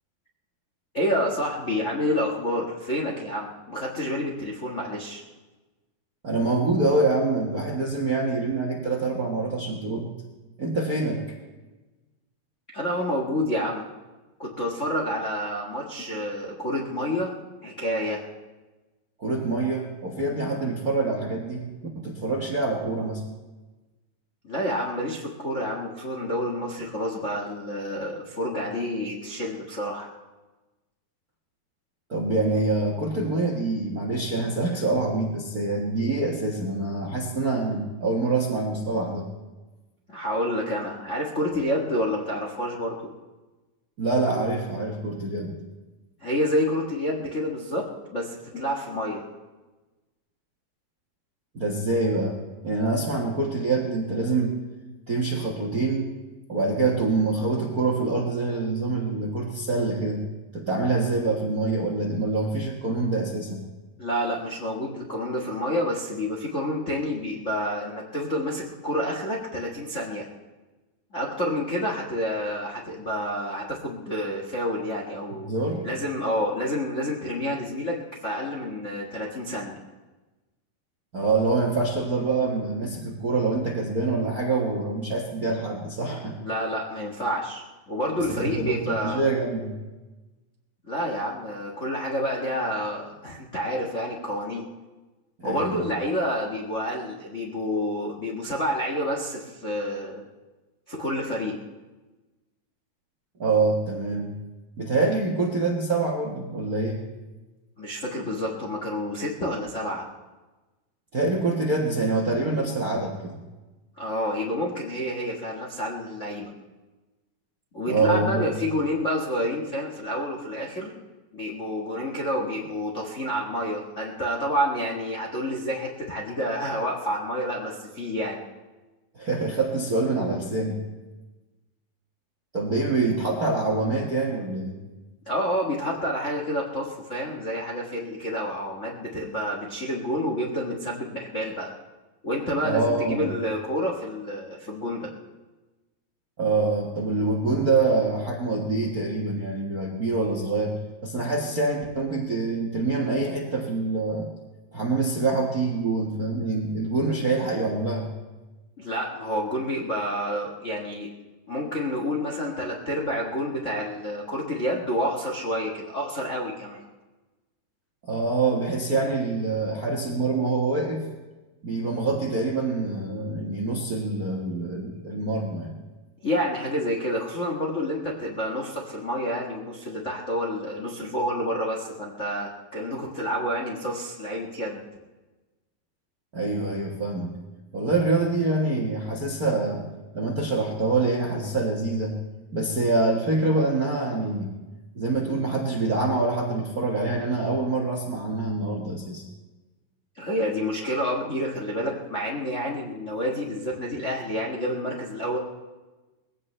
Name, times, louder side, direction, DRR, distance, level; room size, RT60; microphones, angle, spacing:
voice 1, 0.9-5.2 12.7-13.9 14.4-17.3 17.6-18.2 24.4-30.1 40.1-43.1 46.2-49.2 64.0-70.3 71.1-75.5 75.8-79.8 86.4-89.3 90.9-94.6 95.4-100.2 100.9-101.5 107.8-110.1 114.0-116.5 117.7-120.9 121.3-128.4 135.3-141.7 142.2-145.1 158.8-161.1 161.5-166.8 176.2-184.8 200.1-205.4, equal, 85° left, -2 dB, 0.6 m, -29 dB
voice 2, 6.2-10.1 10.6-11.4 19.2-21.7 21.9-23.2 32.1-39.3 44.0-45.5 51.5-52.4 52.6-54.6 55.1-56.2 56.5-60.2 60.5-63.6 75.4-75.8 81.1-86.4 88.3-89.7 95.4-96.0 103.4-104.3 104.8-107.0 111.1-113.4 117.9-118.5 129.1-130.8 132.5-134.7 142.6-143.3 146.4-150.7 151.0-154.3 154.7-158.1 168.0-171.0 171.6-175.8 186.3-187.3 187.7-189.9 190.1-192.2 192.5-194.5 194.9-199.2, right 3 dB, 65° right, 0 dB, 0.9 m, -25 dB
21.5 x 16.5 x 3.3 m, 1.2 s
omnidirectional pair, 4.3 m